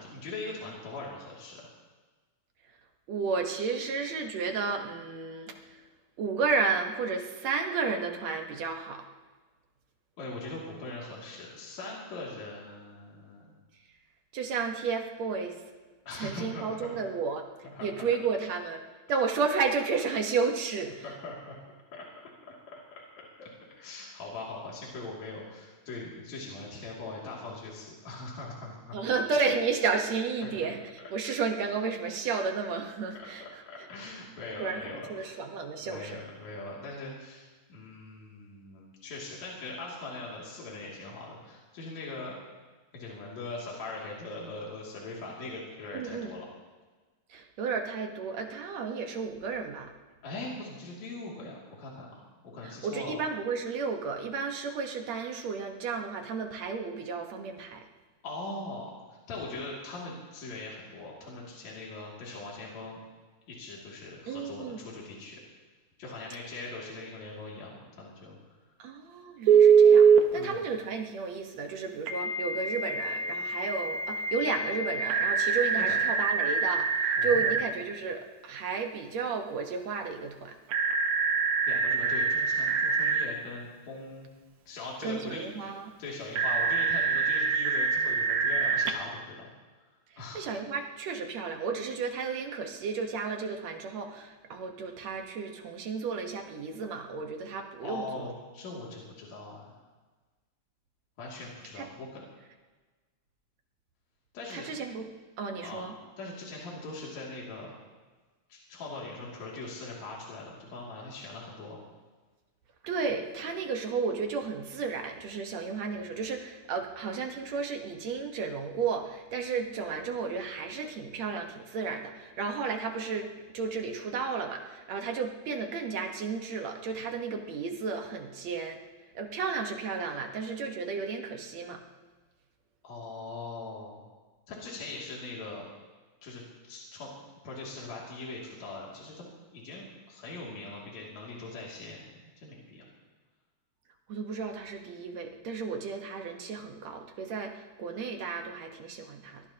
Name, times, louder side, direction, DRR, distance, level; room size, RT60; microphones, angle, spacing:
voice 1, 0.0-1.7 10.2-13.6 16.1-17.0 17.6-17.9 21.0-21.6 21.9-22.1 22.5-22.8 23.2-29.0 30.4-30.5 33.2-35.4 35.8-42.3 42.9-46.5 50.2-52.2 52.5-53.2 58.2-63.0 63.5-65.4 66.0-68.4 70.3-70.6 75.8-76.0 77.2-77.6 81.7-84.3 84.7-89.5 90.2-90.5 97.8-99.7 101.2-102.2 104.3-104.7 105.6-105.9 106.2-107.7 108.5-111.8 132.8-134.0 134.5-135.7 136.2-137.1 137.4-139.2 139.5-142.0 142.4-142.8, left 2 dB, 65° left, -4 dB, 4.0 m, -41 dB
voice 2, 3.1-5.8 6.2-9.0 14.3-15.6 16.1-17.5 17.8-18.8 19.1-21.0 28.9-30.8 31.1-33.6 34.6-34.8 35.1-36.2 45.9-46.3 47.3-49.9 52.6-57.8 64.3-64.8 68.8-80.5 85.0-85.9 90.3-98.3 101.8-101.9 104.5-105.1 105.4-105.9 112.8-128.8 129.1-131.8 144.1-149.4, right 5 dB, 65° right, 3 dB, 2.5 m, -33 dB
Telephone, 69.5-70.2 72.1-77.6 80.7-83.2 86.4-88.9, right 6 dB, 85° right, 2.7 m, -24 dB
23.0 x 21.0 x 2.9 m, 1.3 s
omnidirectional pair, 3.4 m